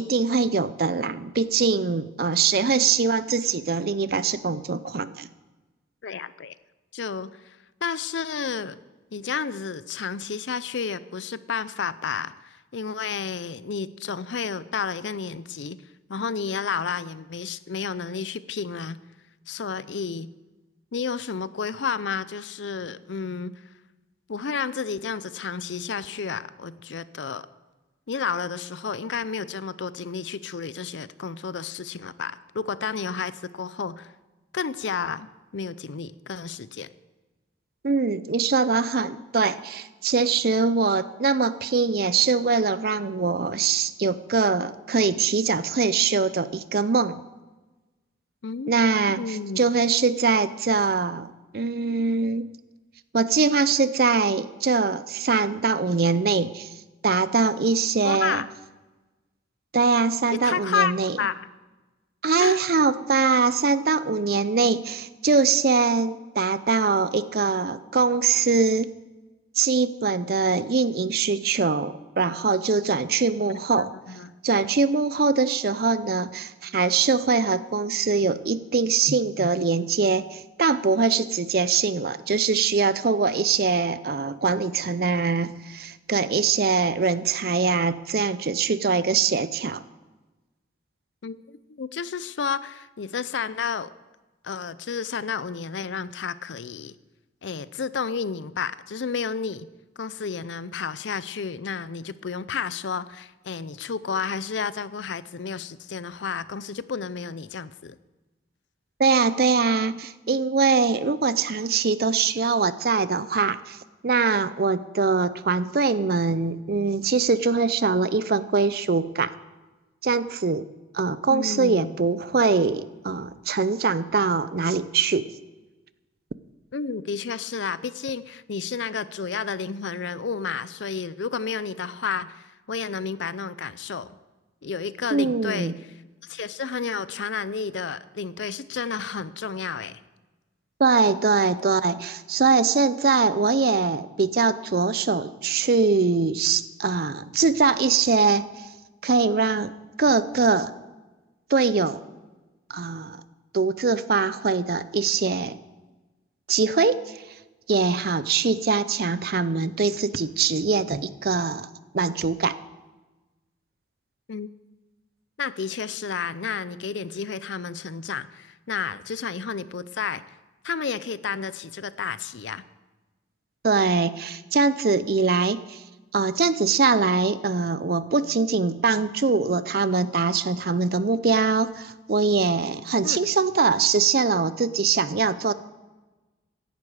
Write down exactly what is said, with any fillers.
一定会有的啦，毕竟呃，谁会希望自己的另一半是工作狂啊？对呀、啊，对呀、啊，就但是你这样子长期下去也不是办法吧，因为你总会有到了一个年纪，然后你也老了，也没没有能力去拼啦，所以你有什么规划吗？就是嗯，不会让自己这样子长期下去啊？我觉得你老了的时候应该没有这么多精力去处理这些工作的事情了吧？如果当你有孩子过后，更加没有精力跟时间。嗯，你说的很对。其实我那么拼也是为了让我有个可以提早退休的一个梦，嗯那就会是在这，嗯，我计划是在这三到五年内达到一些，哇，对呀、三到五也太快年了内。吧！还好吧，三到五年内就先达到一个公司基本的运营需求，然后就转去幕后。转去幕后的时候呢，还是会和公司有一定性的连接，但不会是直接性了，就是需要透过一些呃管理层啊，跟一些人才呀、这样子去做一个协调。嗯，就是说你这三到呃，就是三到五年内让它可以诶自动运营吧，就是没有你，公司也能跑下去，那你就不用怕说，诶你出国啊，还是要照顾孩子，没有时间的话，公司就不能没有你这样子。对呀，对呀，因为如果长期都需要我在的话，那我的团队们，嗯，其实就会少了一份归属感，这样子，呃，公司也嗯不会呃成长到哪里去。嗯，的确是啦，毕竟你是那个主要的灵魂人物嘛，所以如果没有你的话，我也能明白那种感受。有一个领队，嗯，而且是很有传染力的领队，是真的很重要诶。对对对，所以现在我也比较着手去呃制造一些可以让各个队友呃独自发挥的一些机会，也好去加强他们对自己职业的一个满足感。嗯，那的确是啦，那你给点机会他们成长，那就算以后你不在，他们也可以担得起这个大旗呀、对，这样子以来，呃，这样子下来，呃，我不仅仅帮助了他们达成他们的目标，我也很轻嗯，松的实现了我自己想要做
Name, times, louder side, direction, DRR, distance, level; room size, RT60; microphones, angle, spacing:
voice 1, 0.0-5.3 37.8-47.2 48.7-51.3 51.5-52.5 53.1-56.7 57.0-58.4 59.7-61.2 62.2-68.9 69.6-73.9 74.4-89.8 109.0-113.8 114.0-119.3 120.0-120.6 120.9-125.3 135.1-135.7 140.8-148.7 149.0-149.7 150.0-150.7 151.5-152.0 152.7-153.2 153.5-155.6 156.5-157.2 157.7-162.6 173.6-175.8 176.1-185.5, right 4 dB, 55° right, 16 dB, 0.5 m, -22 dB
voice 2, 6.0-6.5 6.9-8.8 9.1-15.8 16.1-19.0 19.5-20.3 20.9-23.5 24.3-27.5 28.1-34.1 34.5-36.9 48.4-48.7 49.1-49.7 58.0-58.5 60.3-60.9 61.2-61.5 62.4-62.6 73.5-74.3 91.2-93.9 94.4-96.9 97.4-99.7 100.0-108.0 121.3-121.9 126.7-134.1 134.6-135.7 136.2-140.0 164.3-164.5 165.4-170.4 170.6-172.6 183.0-183.2, left 6 dB, 85° left, 17 dB, 0.5 m, -31 dB
15.5 x 11.5 x 4.8 m, 1.1 s
head